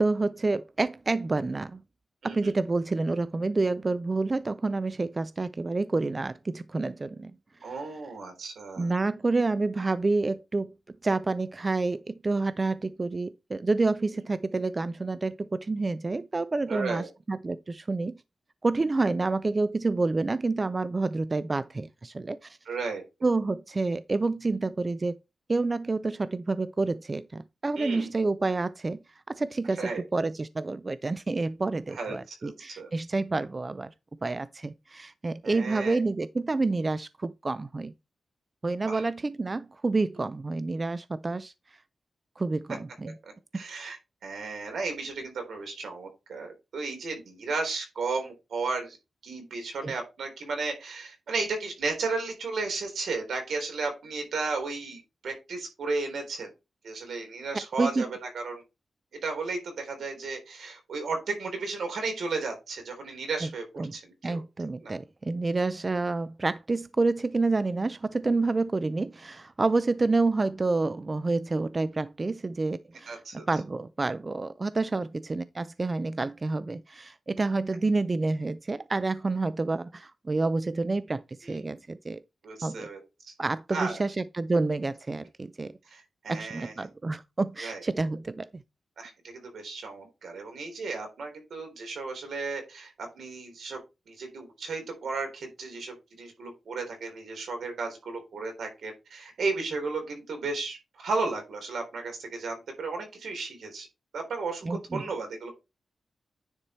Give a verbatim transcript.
তো হচ্ছে এক একবার না। হুম, আপনি হুম। যেটা বলছিলেন ওরকমই দুই এক বার ভুল হয় তখন আমি সেই কাজটা একেবারেই করি না আর কিছুক্ষণের জন্যে। ও আচ্ছা। না করে আমি ভাবি একটু চা পানি খাই, একটু হাঁটাহাঁটি করি। এ যদি অফিসে থাকি তাহলে গান শোনাটা একটু কঠিন হয়ে যায়। তারপরে কেউ না রাইট। থাকলে একটু শুনি। কঠিন হয় না, আমাকে কেউ কিছু বলবে না। কিন্তু আমার ভদ্রতায় বাধে আসলে। রাইট। তো হচ্ছে এবং চিন্তা করি যে কেউ না কেউ তো সঠিকভাবে করেছে এটা। তাহলে হুম, নিশ্চয়ই উপায় আছে। আচ্ছা ঠিক আছে একটু রাইট। পরে চেষ্টা করব এটা নিয়ে পরে দেখব আচ্ছা, আরকি। আচ্ছা। নিশ্চয়ই পারবো আবার উপায় আছে। এ হ্যাঁ, এইভাবেই নিজে কিন্তু আমি নিরাশ খুব কম হই। হই না বাহ! বলা ঠিক না, খুবই কম হই। নিরাশ, হতাশ খুবই কম হই। হ্যাঁ, না এই বিষয়টা কিন্তু আপনার বেশ চমৎকার। তো এই যে নিরাশ কম হওয়ার কি জি। পেছনে আপনার কি মানে, মানে এটা কি ন্যাচারালি চলে এসেছে? নাকি আসলে আপনি এটা ওই প্র্যাকটিস করে এনেছেন? যে আসলে নিরাশ হ্যাঁ, ওই হওয়া যে যাবে না কারণ এটা হলেই তো দেখা যায় যে ওই অর্ধেক মোটিভেশন ওখানেই চলে যাচ্ছে যখনই নিরাশ হয়ে একদম, পড়ছেন কেউ, ঠিক একদমই না? তাই। এ নিরাশা প্র্যাকটিস করেছি কিনা জানি না। সচেতনভাবে করিনি। অবচেতনেও হয়তো হয়েছে ওটাই প্র্যাকটিস যে আচ্ছা, আচ্ছা। পারবো, পারবো। হতাশ হওয়ার কিছু নেই। আজকে হয়নি কালকে হবে। এটা হয়তো দিনে, দিনে হয়েছে। আর এখন হয়তোবা ওই অবচেতনেই প্র্যাকটিস হুম, হয়ে গেছে যে বুঝতে হবে। পেরেছি। না, আত্মবিশ্বাস একটা জন্মে গেছে আরকি যে একসময় হ্যাঁ, পারবো। রাইট। সেটা হতে পারে। আহ! এটা কিন্তু বেশ চমৎকার এবং এই যে আপনার কিন্তু যেসব আসলে আপনি যেসব নিজেকে উৎসাহিত করার ক্ষেত্রে যেসব জিনিসগুলো করে থাকেন, নিজের শখের কাজগুলো করে থাকেন, এই বিষয়গুলো কিন্তু বেশ ভালো লাগলো আসলে আপনার কাছ থেকে জানতে পেরে অনেক কিছুই শিখেছি। তো আপনাকে অসংখ্য জি। ধন্যবাদ এগুলো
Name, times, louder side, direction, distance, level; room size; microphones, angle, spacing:
voice 1, 0.0-1.8 2.2-7.3 8.8-10.7 11.0-18.2 18.6-22.6 23.2-25.1 25.5-29.0 29.3-33.9 34.2-37.9 38.6-41.5 42.4-43.1 49.8-49.9 57.8-58.1 63.4-63.5 63.8-63.9 64.2-82.2 82.6-82.9 83.4-85.7 86.3-88.6 104.6-105.0, right 3 dB, 30° right, 0.4 m, -28 dB
voice 2, 2.2-2.5 7.6-8.9 16.7-17.1 22.7-23.0 27.8-28.1 29.8-30.0 31.9-32.9 35.4-36.0 38.9-39.1 43.2-49.0 49.2-56.5 56.8-58.1 58.3-58.6 59.1-64.4 64.8-65.0 73.1-73.4 81.4-81.6 82.4-83.3 83.7-84.0 85.9-86.9 87.6-87.8 89.0-93.8 94.1-103.9 104.1-105.5, right 3 dB, 85° right, 3.6 m, -34 dB
9.9 x 4.3 x 4.3 m
wide cardioid pair, 95°, 0 cm